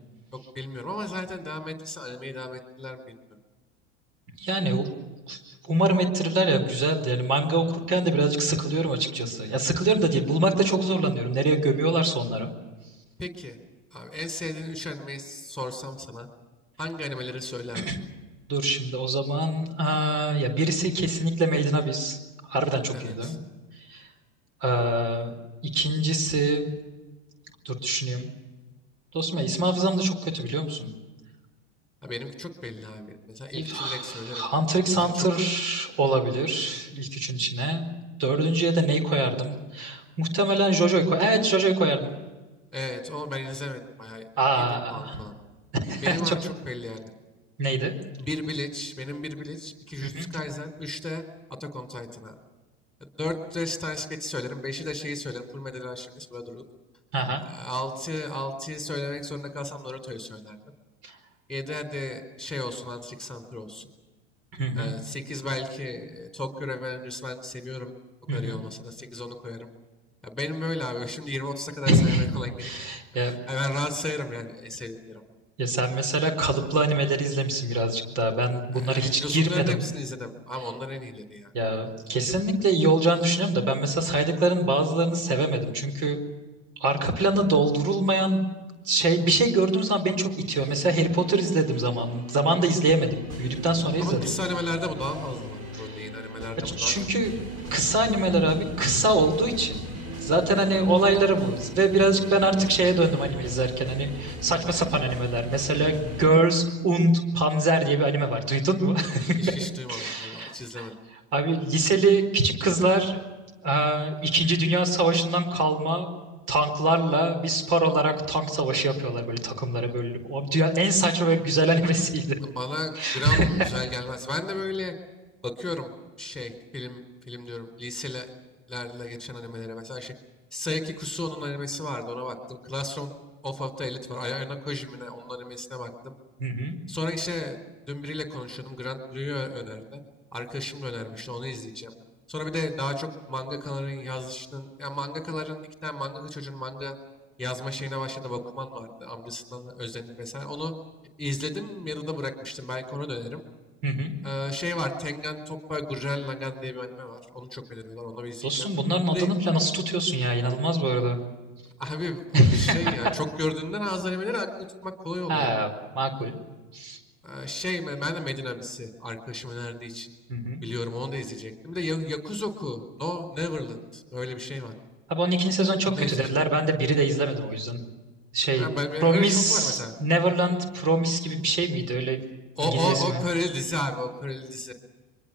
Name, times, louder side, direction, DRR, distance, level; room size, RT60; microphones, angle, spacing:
voice 1, 0.5-3.1 13.2-13.6 13.9-16.3 16.8-17.8 22.9-23.4 32.0-34.6 35.0-35.3 42.7-44.3 44.6-45.3 46.0-47.1 48.2-51.2 51.6-52.3 53.2-56.6 57.5-60.6 61.5-63.9 64.7-67.9 68.3-69.7 70.2-72.7 73.1-75.2 78.7-81.5 94.0-97.0 109.4-111.0 122.4-124.9 125.4-125.9 126.2-128.3 128.7-130.1 130.5-136.1 136.9-137.6 137.9-140.0 140.3-141.9 142.3-146.9 147.4-150.7 151.2-153.4 154.2-158.7 159.1-159.3 161.8-164.5 164.8-165.5 167.2-170.1 170.6-174.7 175.8-176.3 178.6-179.9 182.6-184.7, left 2 dB, ahead, 6 dB, 4.2 m, -34 dB
voice 2, 4.4-4.9 5.3-12.5 17.7-18.0 18.5-22.2 22.5-23.3 23.9-24.1 24.6-25.4 25.7-26.7 27.6-28.3 29.1-30.9 33.5-37.8 38.2-42.1 44.4-45.2 45.7-46.4 47.6-47.9 50.0-50.3 57.1-57.4 61.0-61.1 64.5-64.9 68.3-68.6 71.9-72.2 72.6-73.4 75.6-79.9 81.5-86.2 86.8-88.4 88.8-94.3 95.8-96.1 96.8-97.3 97.7-99.9 100.2-109.4 109.9-110.9 111.3-113.2 113.6-116.1 116.5-122.4 122.9-123.7 136.4-136.7 153.8-154.1 158.4-161.2 162.3-162.9 165.3-166.3 166.7-167.0 170.3-170.6 175.1-177.8 178.3-178.7 179.0-182.2 182.6-183.2, right 2 dB, 65° right, 9 dB, 4.8 m, -24 dB
sound 1, 90.6-106.3, right 1 dB, 45° right, 7.7 m, -38 dB
24.0 x 24.0 x 7.1 m, 1.2 s
hypercardioid pair, 100°, 36 cm